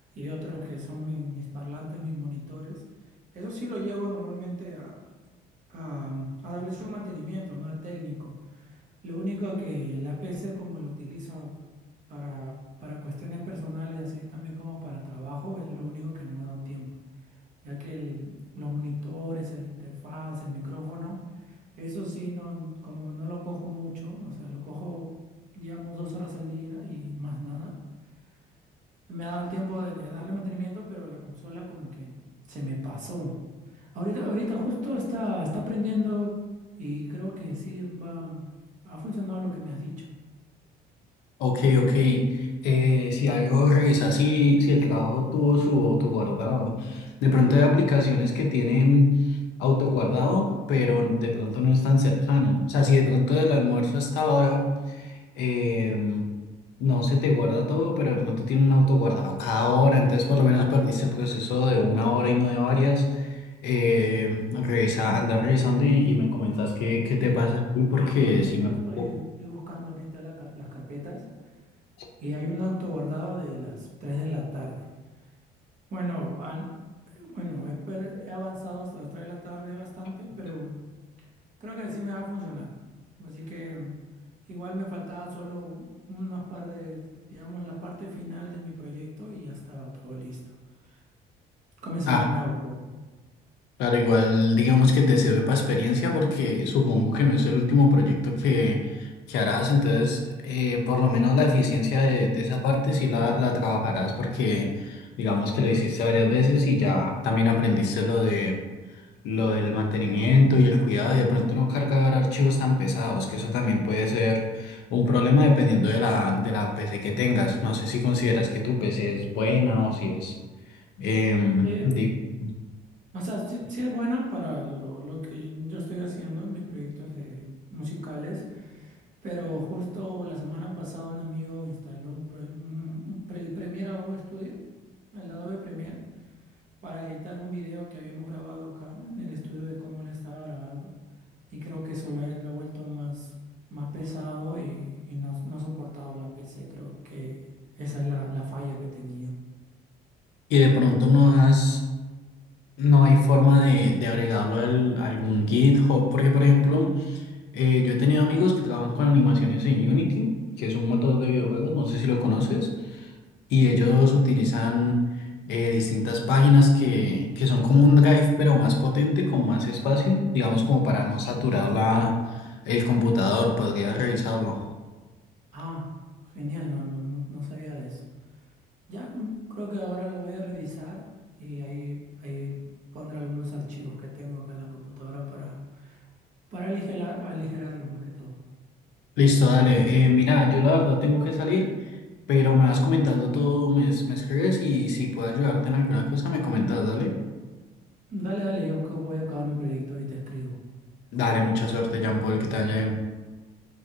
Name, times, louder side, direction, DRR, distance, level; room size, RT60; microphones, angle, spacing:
voice 1, 0.1-2.8 3.3-5.0 5.7-11.5 12.1-12.5 12.8-17.0 17.6-18.3 18.6-25.1 25.5-27.7 29.1-32.2 32.5-33.3 33.7-36.3 36.8-38.4 38.8-40.1 67.2-67.4 68.3-71.2 72.2-74.9 75.9-76.7 77.1-80.8 81.6-82.7 83.2-83.9 84.5-87.0 87.3-90.4 90.8-91.0 91.8-92.7 121.6-122.0 123.1-134.6 135.1-136.0 136.8-140.9 141.5-143.3 143.7-147.4 147.8-149.3 175.5-175.9 176.3-178.0 178.9-181.0 181.4-182.6 182.9-186.0 186.5-188.3 198.1-200.6, left 1 dB, 50° right, -3 dB, 0.9 m, -35 dB
voice 2, 41.4-56.3 56.8-68.7 69.0-69.1 92.1-92.2 93.8-108.6 109.2-120.3 121.0-122.1 122.4-122.5 150.5-151.8 152.8-157.2 157.5-160.3 160.6-163.1 163.5-174.6 189.2-191.7 192.3-197.2 201.1-203.0, left 3 dB, 85° left, 2 dB, 0.5 m, -22 dB
3.2 x 2.4 x 2.7 m, 1.3 s
cardioid pair, 110°, 17 cm